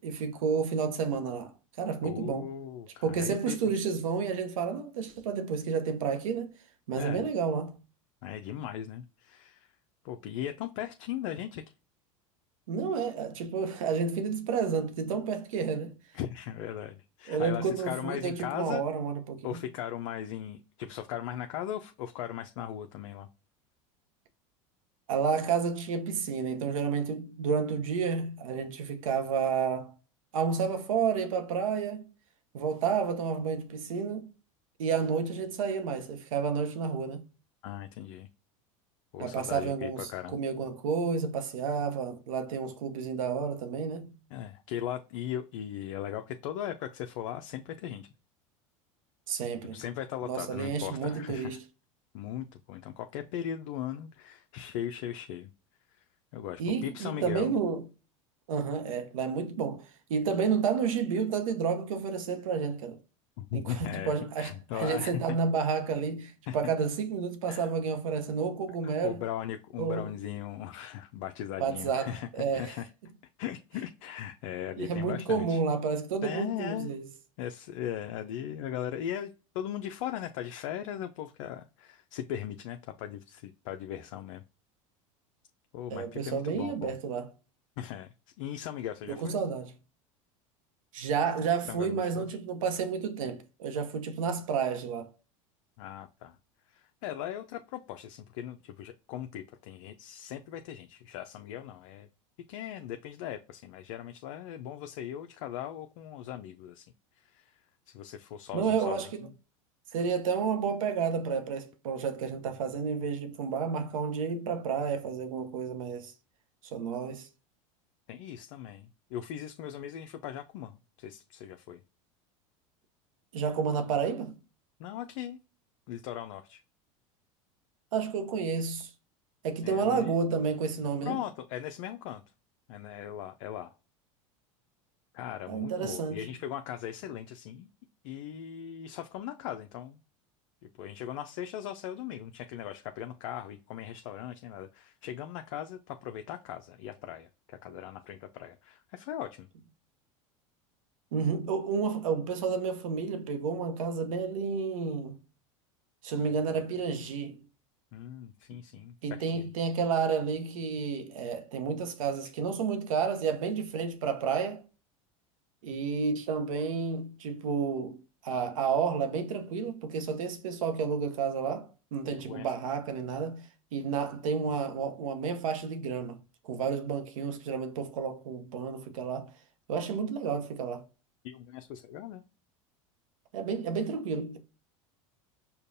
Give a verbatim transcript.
e ficou o final de semana lá. Cara, muito bom. Pô, Tipo, porque cara, aí sempre os foi. turistas vão e a gente fala, não, deixa pra depois, que já tem praia aqui, né? Mas é bem É, legal lá. é demais, né? Pô, e é tão pertinho da gente aqui. Não é, é, tipo, a gente fica desprezando, de tão perto que é, né? É verdade. Eu Aí lembro lá vocês quando eu ficaram fui, mais deu em tipo uma casa hora, uma hora e ou pouquinho. ficaram mais em. Tipo, só ficaram mais na casa ou, ou ficaram mais na rua também lá? Ah, lá a casa tinha piscina, então geralmente durante o dia a gente ficava, almoçava fora, ia pra praia, voltava, tomava banho de piscina, e à noite a gente saía mais, aí ficava à noite na rua, né? Ah, entendi. Pô, Aí passava em saudade de ir pra alguns, caramba. comia alguma coisa, passeava, lá tem uns clubezinhos da hora também, né? É, que lá. E, e é legal porque toda época que você for lá, sempre vai ter gente. Tipo, Sempre. sempre vai estar Nossa, lotado, ali não enche importa. muito de turista. Muito, pô. Então, qualquer período do ano, cheio, cheio, cheio. Eu gosto. Pô, Pipo E, São e também Miguel. no. Aham, é, lá é muito bom. E também não tá no gibi o tanto de droga que ofereceram pra gente, cara. Enquanto, tipo, a, É, a- a lá, gente sentado na barraca ali, tipo, a cada cinco minutos passava alguém oferecendo ou o cogumelo brownie, um ou browniezinho batizadinho. batizado. É, É, e ali é tem muito comum bastante. lá, parece que todo mundo usa É, isso. é, esse- é, ali a galera. E é todo mundo de fora, né? Tá de férias, o povo que se permite, né? Tá pra, di- se- pra diversão mesmo. Pô, É, mas o Pipa é pessoal muito bem bom, pô. aberto lá. É. E em São Miguel, você já Tô com foi? saudade. Já, já São fui, Miguel mas não, gostou? tipo, não passei muito tempo. Eu já fui, tipo, nas praias de lá. Ah, tá. É, lá é outra proposta, assim, porque, no, tipo, já- como Pipa tem gente, sempre vai ter gente. Já São Miguel não, é pequeno, depende da época, assim, mas geralmente lá é bom você ir ou de casal ou com os amigos, assim. Se você for Não, sozinho, eu acho que sozinho. seria até uma boa pegada para esse projeto que a gente tá fazendo, em vez de fumar, marcar um dia e ir pra praia, fazer alguma coisa mais só nós. Tem isso também. Eu fiz isso com meus amigos e a gente foi pra Jacumã. Não sei se você já foi. Já como na Paraíba? Não, aqui, Litoral Norte. Acho que eu conheço. É que tem É uma onde. lagoa também com esse nome, né? Pronto, é nesse mesmo canto. É, né, é lá, é lá. Cara, Ah, muito boa. E a gente interessante. pegou uma casa excelente, assim, e só ficamos na casa. Então, tipo, a gente chegou na sexta, só saiu domingo. Não tinha aquele negócio de ficar pegando carro e comer em restaurante, nem nada. Chegamos na casa pra aproveitar a casa e a praia, que a casa era na frente da praia. Aí foi ótimo. Uhum. O, uma- o pessoal da minha família pegou uma casa bem ali em, se eu não me engano, era Pirangi. Hum, sim, sim, E tem, pertinho. tem aquela área ali que é, tem muitas casas que não são muito caras e é bem de frente para a praia. E também, tipo, a, a orla é bem tranquila, porque só tem esse pessoal que aluga casa lá. Não tem, tipo, Bueno. barraca nem nada. E na, tem uma, uma, uma meia faixa de grama, com vários banquinhos que geralmente o povo coloca um pano, fica lá. Eu achei muito legal de ficar lá. E o bem é sossegar, né? É bem, é bem tranquilo.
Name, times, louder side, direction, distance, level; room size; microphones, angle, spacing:
voice 1, 0.0-2.5 3.0-6.5 6.9-7.8 12.7-16.0 17.3-19.6 25.1-29.9 30.3-32.1 32.5-34.3 34.8-37.2 39.2-44.2 49.3-49.8 50.2-51.6 56.6-57.8 58.5-63.0 63.5-69.2 69.8-70.1 71.6-72.7 74.8-77.1 85.9-87.3 89.1-89.7 90.9-95.1 108.5-109.3 109.9-116.1 116.6-117.3 123.3-124.4 127.9-128.9 129.4-131.2 135.5-136.4 151.1-155.2 156.0-157.4 159.0-164.6 165.6-176.2 176.4-179.3 179.7-180.9 183.3-184.4, right 6 dB, 80° right, 0.7 m, -31 dB
voice 2, 2.0-3.6 7.0-7.3 8.2-9.7 10.0-11.6 16.1-18.8 19.4-23.3 37.6-38.3 39.1-40.3 44.3-48.1 49.7-51.6 52.1-55.5 56.3-57.5 63.4-65.2 66.5-66.6 67.5-67.7 69.0-72.9 73.4-75.6 76.2-76.9 77.4-84.4 85.7-87.0 87.8-89.4 91.7-92.3 95.8-96.4 96.7-102.1 102.5-107.5 107.9-109.1 118.1-121.8 124.8-125.4 125.9-126.6 129.6-130.2 131.0-132.2 132.7-133.7 135.1-137.7 138.0-140.0 140.8-149.5 157.9-159.5 165.7-165.9 172.2-172.5 181.2-182.2, left 10 dB, 65° left, 0.4 m, -38 dB
5.1 x 2.3 x 2.6 m
hypercardioid pair, 95°, 17 cm